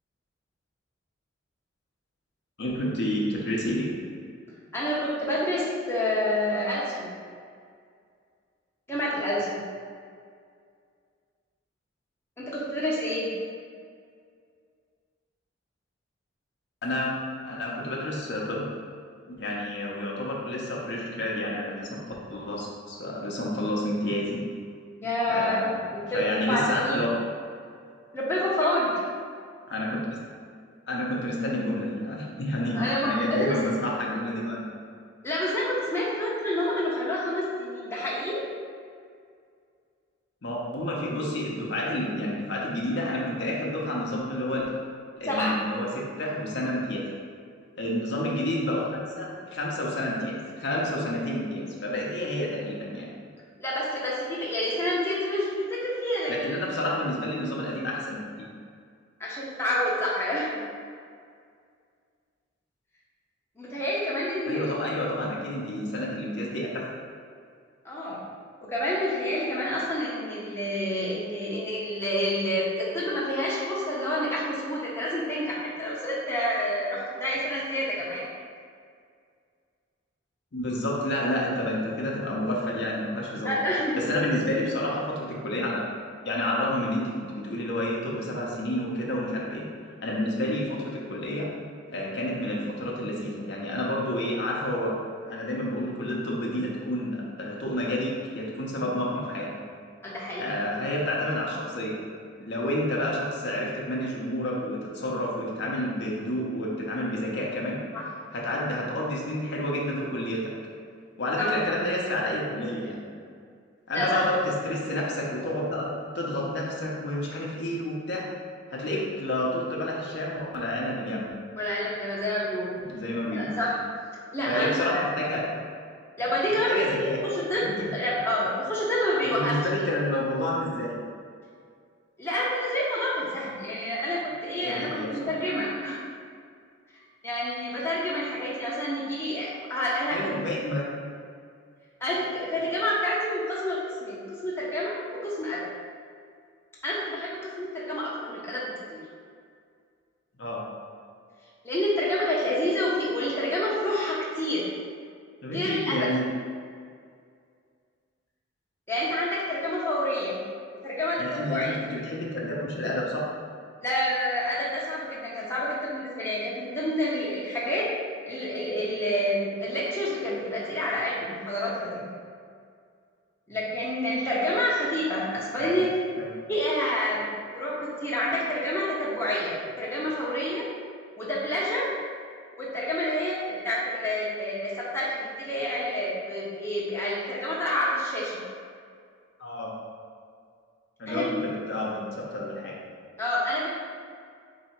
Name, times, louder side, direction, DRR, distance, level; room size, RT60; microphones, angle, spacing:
voice 1, 2.6-3.9 16.8-17.1 17.4-18.7 19.3-22.0 22.3-24.4 25.3-25.8 26.1-27.1 29.7-30.2 30.9-34.6 40.4-44.7 45.2-47.1 47.8-53.1 56.3-58.5 64.5-66.8 80.5-83.5 84.0-85.8 86.2-89.6 90.0-91.5 91.9-95.0 95.3-99.5 100.4-102.0 102.4-107.8 108.3-110.5 111.2-113.0 113.9-115.9 116.1-118.2 118.7-121.3 122.9-123.6 124.5-125.4 126.7-127.2 127.6-127.9 129.3-131.0 134.6-135.3 140.1-140.8 150.4-150.6 155.4-156.2 161.2-163.2 175.6-175.8 176.2-176.3 189.4-189.7 191.0-192.8, left 1 dB, 60° left, -3 dB, 0.7 m, -29 dB
voice 2, 4.7-7.1 8.9-9.6 12.4-13.3 25.0-25.7 25.9-27.0 28.1-28.9 32.7-33.5 35.2-38.4 45.3-45.5 53.6-56.6 59.2-60.6 63.6-64.9 67.8-68.2 68.6-78.3 83.4-84.2 100.0-100.6 107.9-108.0 111.4-111.5 113.9-114.2 121.6-122.8 123.3-123.8 124.3-125.4 126.2-127.7 127.9-129.5 132.2-136.0 137.2-140.3 142.0-145.6 146.8-149.0 151.6-154.7 155.5-156.0 158.9-160.4 160.8-161.8 163.8-167.8 168.3-172.1 173.5-175.9 176.5-177.3 177.5-180.7 181.2-181.9 182.6-188.4 191.1-191.4 193.2-193.7, left 1 dB, 10° left, -7 dB, 0.7 m, -28 dB
4.1 x 2.7 x 4.3 m, 2.1 s
head